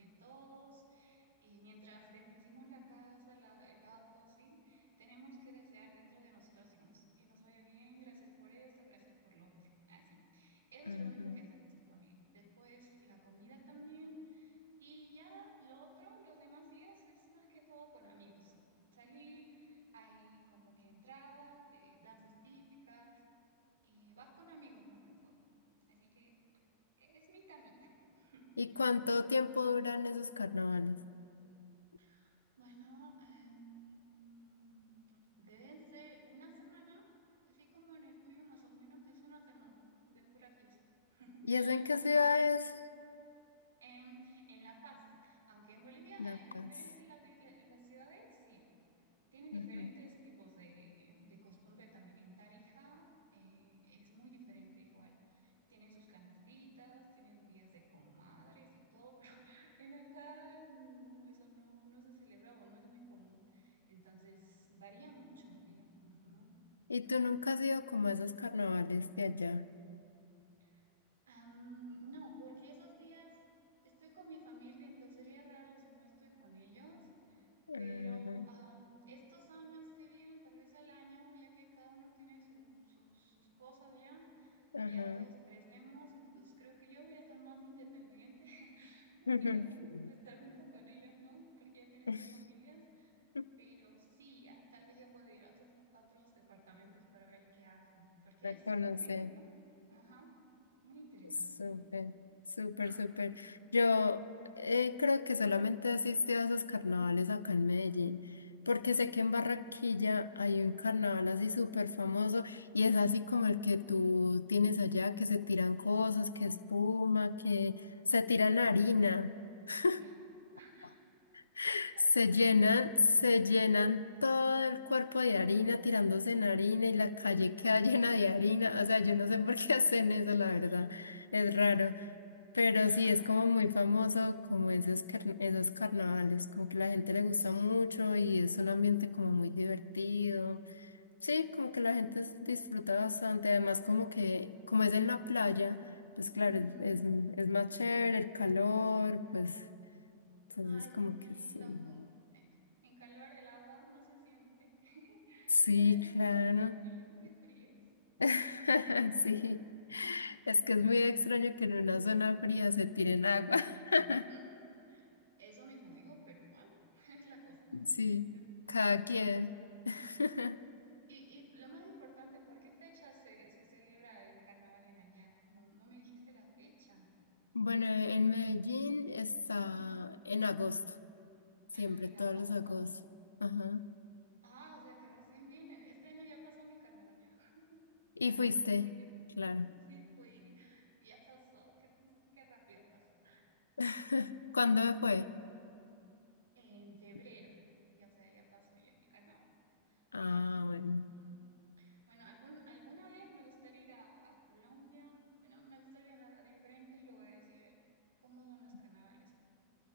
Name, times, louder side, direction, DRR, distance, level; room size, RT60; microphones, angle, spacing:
voice 1, 0.0-9.5 9.9-18.5 18.9-23.2 23.8-25.4 25.9-26.3 27.0-27.9 28.2-28.8 32.0-37.0 37.5-40.8 41.1-42.1 43.8-48.6 49.3-53.1 53.3-66.5 70.6-70.8 71.3-73.4 73.8-77.5 77.8-89.6 90.0-93.1 93.6-100.3 100.8-101.7 102.8-103.0 120.0-120.1 120.6-121.0 121.5-121.6 121.9-122.1 131.6-131.8 132.9-133.2 146.3-146.8 150.6-152.0 152.3-152.5 152.8-156.1 156.4-157.7 164.3-164.6 164.9-165.1 165.4-168.2 168.6-168.8 170.0-170.5 171.1-177.1 177.7-178.0 179.5-180.0 181.7-182.8 184.4-187.8 188.3-188.7 189.4-193.4 196.6-197.6 197.9-199.5 199.9-200.6 201.1-201.4 201.8-207.7 208.2-209.4, right 2 dB, 70° right, -1 dB, 5.2 m, -56 dB
voice 2, 10.9-11.4 28.6-31.0 41.5-42.7 46.2-46.7 49.5-49.9 66.9-69.7 77.7-78.5 84.7-85.3 89.3-89.7 89.9-90.1 92.1-92.2 93.3-93.5 98.4-99.3 101.6-102.1 102.6-104.2 104.6-119.3 119.7-120.0 121.3-132.1 132.5-140.9 141.2-149.7 150.6-151.2 151.5-152.0 155.5-156.7 158.2-159.6 159.9-164.3 167.7-168.3 168.7-169.6 169.9-170.6 177.5-181.0 181.8-182.9 183.4-183.8 188.2-188.9 189.4-189.7 193.8-195.3 200.1-201.1, left 4 dB, 75° left, 16 dB, 0.5 m, -31 dB
26.0 x 21.5 x 5.0 m, 2.7 s
figure-of-eight pair, 90°, 0 cm